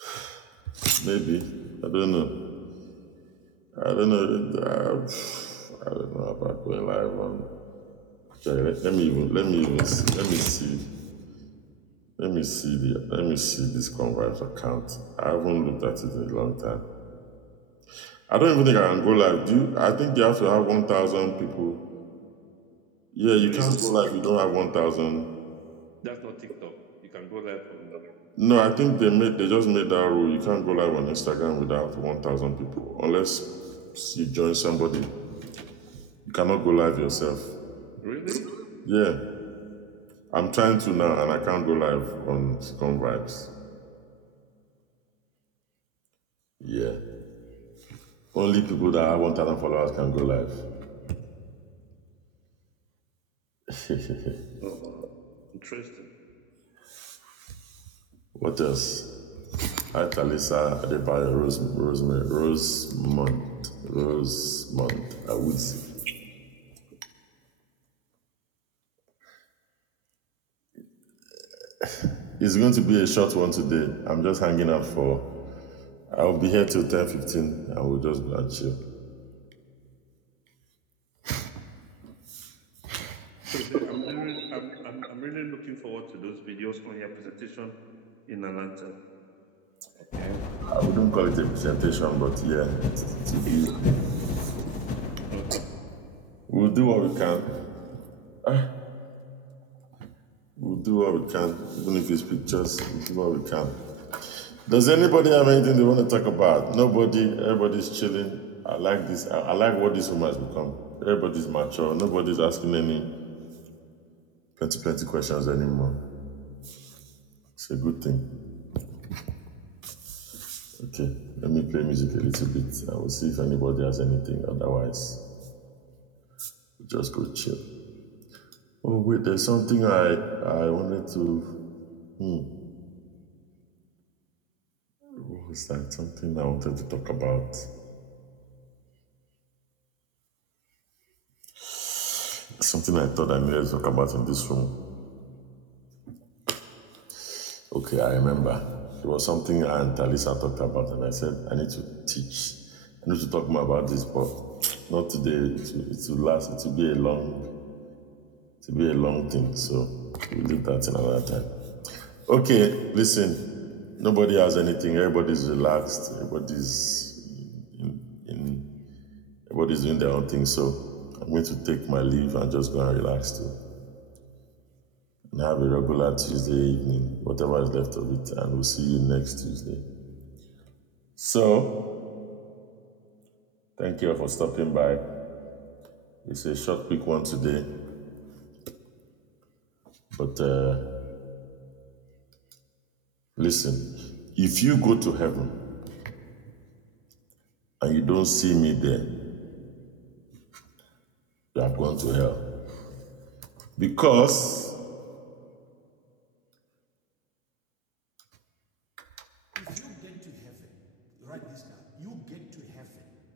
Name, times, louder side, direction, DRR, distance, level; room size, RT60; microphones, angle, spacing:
voice 1, 0.0-0.4 0.7-1.5 1.8-2.3 3.8-7.5 8.4-10.9 12.2-16.8 17.9-21.8 23.2-25.3 28.4-33.4 34.0-35.1 35.5-35.7 36.3-37.5 38.3-38.4 38.9-39.2 40.3-43.5 46.6-47.0 47.9-48.0 48.3-50.6 53.7-54.4 56.9-57.2 58.3-59.0 59.5-63.4 63.8-65.8 71.8-72.1 72.4-75.2 76.1-78.8 81.2-81.5 82.3-82.5 82.8-83.6 84.0-84.5 90.6-94.0 94.3-94.5 95.5-95.6 96.5-97.6 97.9-98.0 98.4-98.7 100.6-103.8 104.1-108.4 108.6-113.1 114.6-116.0 116.7-116.8 117.6-118.3 119.1-119.2 119.8-125.2 126.4-126.5 126.9-127.6 128.8-131.5 132.2-132.5 135.1-137.7 141.6-144.7 146.1-146.2 146.5-146.6 147.1-148.6 149.0-157.5 158.7-159.9 160.2-161.5 161.8-163.4 164.0-168.0 168.3-168.6 169.5-170.8 171.1-173.5 175.3-179.8 181.2-181.7 183.8-185.1 186.3-187.7 190.1-190.9 193.4-194.1 194.4-195.6 197.8-199.1 201.6-202.4 202.7-202.8 203.8-204.7 209.7-209.8, right 8 dB, 90° right, 11 dB, 0.7 m, -25 dB
voice 2, 23.3-23.9 26.0-26.7 27.0-28.1 38.0-38.5 54.6-55.1 55.6-56.1 83.5-87.7 88.3-88.9 90.2-90.4 93.5-93.6 95.3-95.6, right 8 dB, 55° right, 8 dB, 0.8 m, -37 dB
sound 1, 90.1-95.6, left 3 dB, 20° left, 1.6 m, -30 dB
voice 3, 209.6-210.7 211.2-213.1, equal, 10° right, 2 dB, 1.6 m, -47 dB
22.5 x 12.0 x 3.1 m, 2.6 s
hypercardioid pair, 115°, 40 cm